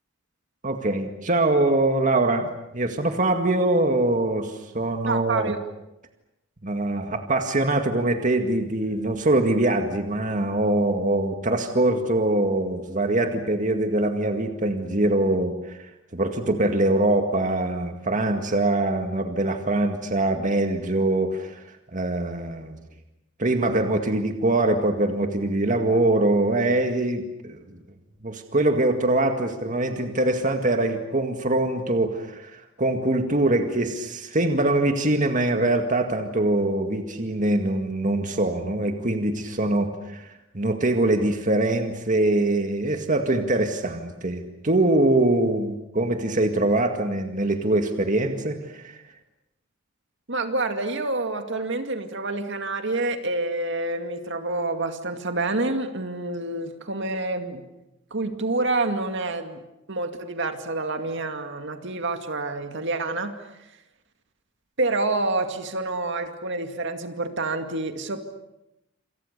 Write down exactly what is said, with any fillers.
Ok, ciao Laura, io sono Fabio, Ciao Fabio. sono eh, appassionato come te di, di- non solo di viaggi, ma ho, ho trascorso svariati periodi della mia vita in giro, soprattutto per l'Europa, Francia, nord della Francia, Belgio, eh, prima per motivi di cuore, poi per motivi di lavoro. E quello che ho trovato estremamente interessante era il confronto con culture che sembrano vicine, ma in realtà tanto vicine non, non sono, e quindi ci sono notevoli differenze. È stato interessante. Tu come ti sei trovata ne- nelle tue esperienze? Ma guarda, io attualmente mi trovo alle Canarie e mi trovo abbastanza bene. Mm, come cultura non è molto diversa dalla mia nativa, cioè italiana, però ci sono alcune differenze importanti. So-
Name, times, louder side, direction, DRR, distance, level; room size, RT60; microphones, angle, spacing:
voice 1, 0.6-5.5 6.6-21.6 21.9-22.8 23.4-27.8 28.2-49.0, right 2 dB, 40° right, 5 dB, 2.0 m, -23 dB
voice 2, 5.1-5.6 50.3-57.6 58.1-59.6 59.9-63.4 64.8-68.2, right 2 dB, 60° right, 7 dB, 2.3 m, -28 dB
28.0 x 27.0 x 6.8 m, 0.88 s
head